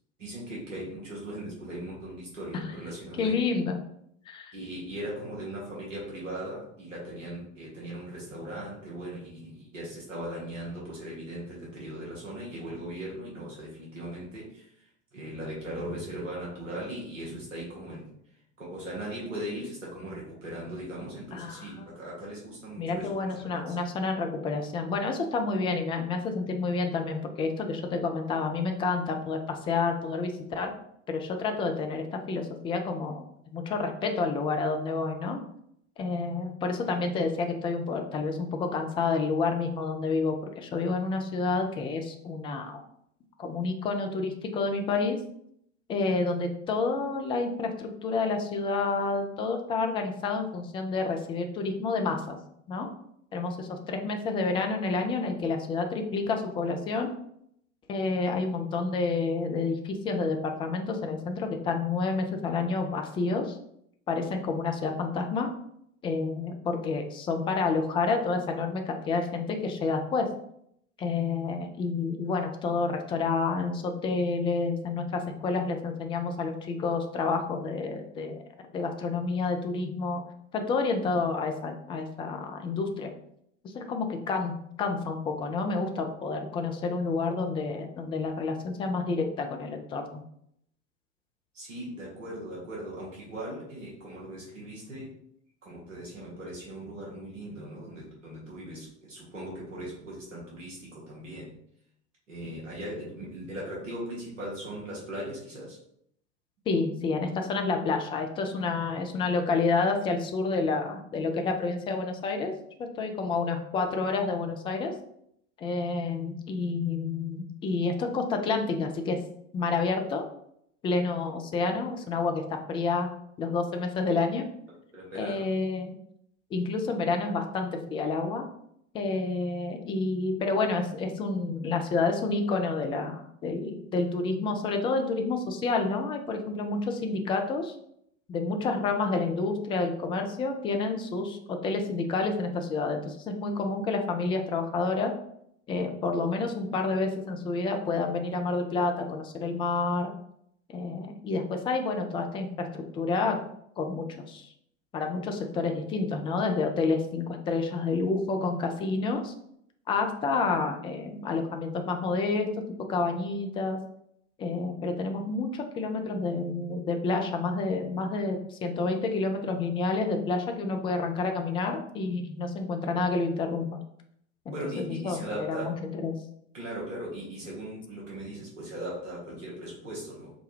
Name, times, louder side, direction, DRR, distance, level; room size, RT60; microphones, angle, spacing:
voice 1, 0.2-3.3 4.5-14.7 15.1-18.1 18.6-23.2 23.4-23.9 91.5-95.1 95.6-101.5 102.3-105.8 124.9-125.5 174.5-175.7 176.5-180.3, right 1 dB, 80° right, -5 dB, 1.3 m, -39 dB
voice 2, 3.2-3.8 4.3-4.5 21.3-21.9 22.8-30.7 31.1-33.2 33.5-35.4 36.0-42.8 43.4-45.2 45.9-52.4 52.7-52.9 53.3-57.1 57.9-63.6 64.1-65.5 66.0-70.3 71.0-78.4 78.7-80.2 80.5-83.1 83.6-84.5 84.8-90.2 106.7-112.5 113.0-114.9 115.6-119.2 119.5-120.2 120.8-123.1 123.4-124.4 125.1-125.9 126.5-128.4 128.9-137.7 138.3-145.1 145.7-150.1 150.7-153.4 153.8-154.5 154.9-159.3 159.9-162.5 162.9-163.8 164.4-173.7 174.5-175.2 175.5-176.1, left 4 dB, 15° left, 4 dB, 0.4 m, -29 dB
4.9 x 2.3 x 3.1 m, 0.71 s
figure-of-eight pair, 80°, 37 cm